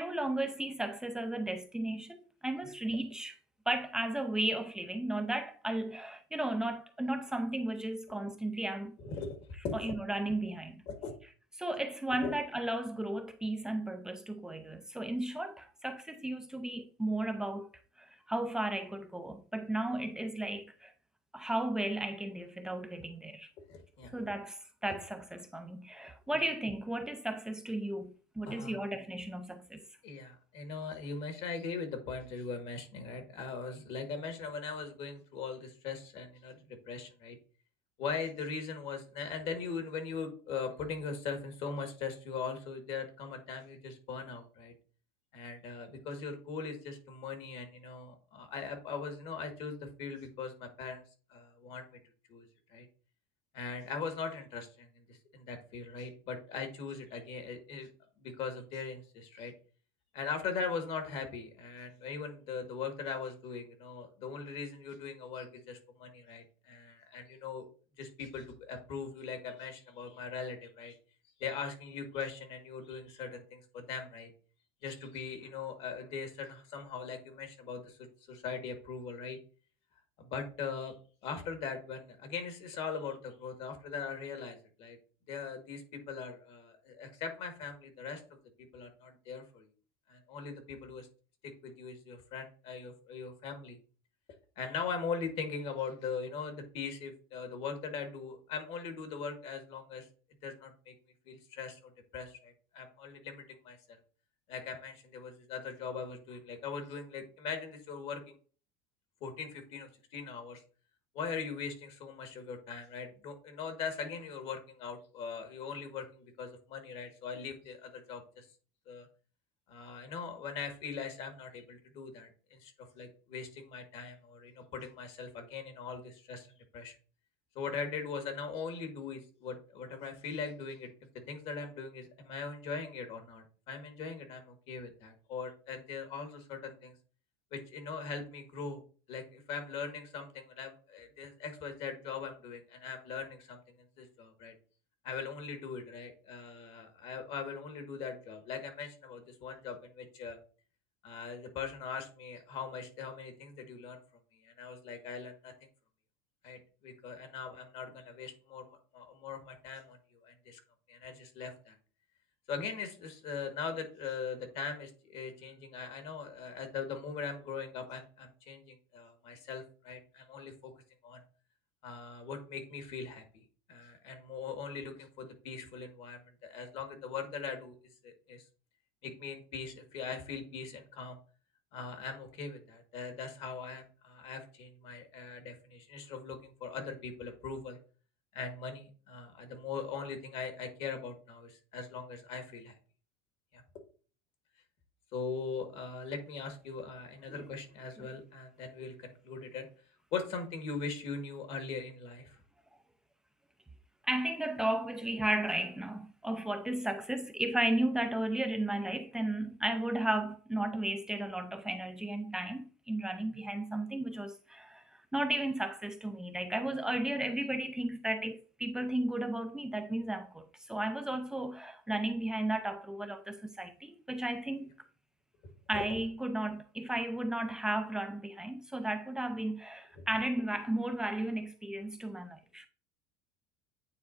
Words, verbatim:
no longer see success as a destination I must reach, but as a way of living. Not that I'll, you know, not not something which is constantly I'm, uh, you know, running behind. So it's one that allows growth, peace, and purpose to coexist. So in short, success used to be more about how far I could go, but now it is like how well I can live without getting there. Yeah. So that's that's success for me. What do you think? What is success to you? What is Uh, your definition of success? yeah, you know, you mentioned, I agree with the points that you were mentioning, right? I was, like I mentioned, when I was going through all the stress and, you know, the depression, right? Why the reason was, and then you, when you uh, putting yourself in so much stress, you also, there come a time you just burn out, right? And uh, because your goal is just to money, and, you know, uh, I, I I was, you know, I chose the field because my parents uh, want me to choose it, right? And I was not interested in this, in that field, right? But I choose it again, uh, uh, because of their insist, right? And after that I was not happy, and even the the work that I was doing, you know, the only reason you're doing a work is just for money, right? And, and you know, just people to approve you, like I mentioned about my relative, right? They're asking you question and you're doing certain things for them, right? Just to be, you know, uh, they certain somehow, like you mentioned about the so- society approval, right? But uh, after that, when again, it's, it's all about the growth. After that I realized it, like, there these people are, uh, except my family, the rest of the people are not there for you, and only the people who is- stick with you is your friend, uh, your your family. And now I'm only thinking about the, you know, the peace. If uh, the work that I do, I'm only do the work as long as it does not make me feel stressed or depressed, right? I'm only limiting myself. Like I mentioned, there was this other job I was doing, like I was doing, like, imagine this, you're working fourteen, fifteen, or sixteen hours. Why are you wasting so much of your time, right? Don't, you know, that's again, you're working out, uh, you're only working because of money, right? So I leave the other job, just uh, uh, you know, when I realize I'm not able to do that, instead of like wasting my time, or, you know, putting myself again in all this stress and depression. So what I did was, I now only do is what whatever I feel like doing it. If the things that I'm doing is, am I enjoying it or not? If I'm enjoying it, I'm okay with that. Or, and there are also certain things which, you know, help me grow. Like if I'm learning something, when I'm uh, this xyz job I'm doing, and I'm learning something in this job, right? I will only do it, right? uh, I, I will only do that job. Like I mentioned about this one job in which uh, uh, the person asked me how much, how many things that you learn from me, and I was like, I learned nothing from you, right? Because, and now I'm not gonna waste more mo- mo- more of my time on you and this company, and I just left that. So again, it's, it's uh, now that uh, the time is uh, changing. I, I know, uh, as the, the moment I'm growing up, i'm i'm changing uh, myself, right? I'm only focusing on uh, what make me feel happy, uh, and more only looking for the peaceful environment. That as long as the work that I do is is make me in peace, if I feel peace and calm, uh, I'm okay with that. That that's how I am. uh, I have changed my uh, definition. Instead of looking for other people approval and money, uh, the more only thing I, I care about now is as long as I feel happy. Yeah. So uh, let me ask you uh, another question as well, and then we will conclude it. At what's something you wish you knew earlier in life? I think the talk which we had right now of what is success, if I knew that earlier in my life, then I would have not wasted a lot of energy and time in running behind something which was not even success to me. Like I was earlier, everybody thinks that if people think good about me, that means I'm good. So I was also running behind that approval of the society, which I think I could not, if I would not have run behind. So that would have been added va- more value and experience to my life.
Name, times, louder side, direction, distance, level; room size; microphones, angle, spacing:
voice 1, 0.0-3.3 3.7-9.0 9.7-10.8 11.6-17.7 18.0-20.9 21.3-23.5 24.1-29.8 197.3-197.5 204.0-224.7 225.7-232.7, right 1 dB, 5° right, 0.5 m, -34 dB
voice 2, 9.0-9.3 9.6-9.9 10.9-11.1 12.2-12.3 23.7-24.1 28.4-28.9 30.0-36.6 36.9-37.4 38.0-44.7 45.3-51.0 51.3-52.0 52.3-52.9 53.5-57.9 58.2-59.5 60.1-67.7 68.0-71.0 71.4-74.3 74.8-79.4 80.2-81.0 81.2-85.0 85.3-88.4 88.7-89.7 90.1-91.1 91.4-93.8 94.6-100.1 100.4-100.9 101.3-104.0 104.5-108.3 109.2-110.6 111.1-118.5 118.9-119.1 119.7-126.5 126.7-127.0 127.5-130.9 131.3-136.9 137.5-138.8 139.1-143.6 144.0-144.5 145.0-150.4 151.0-154.0 154.3-155.5 156.4-160.6 160.9-161.7 162.5-170.7 171.0-171.2 171.8-173.4 173.7-177.7 178.0-178.4 179.0-181.2 181.7-187.8 188.3-192.7 193.5-193.6 195.1-199.7 200.1-202.4 225.7-226.0 230.0-230.1, left 5 dB, 55° left, 1.6 m, -41 dB
9.2 x 3.9 x 2.6 m
supercardioid pair, 135°, 12 cm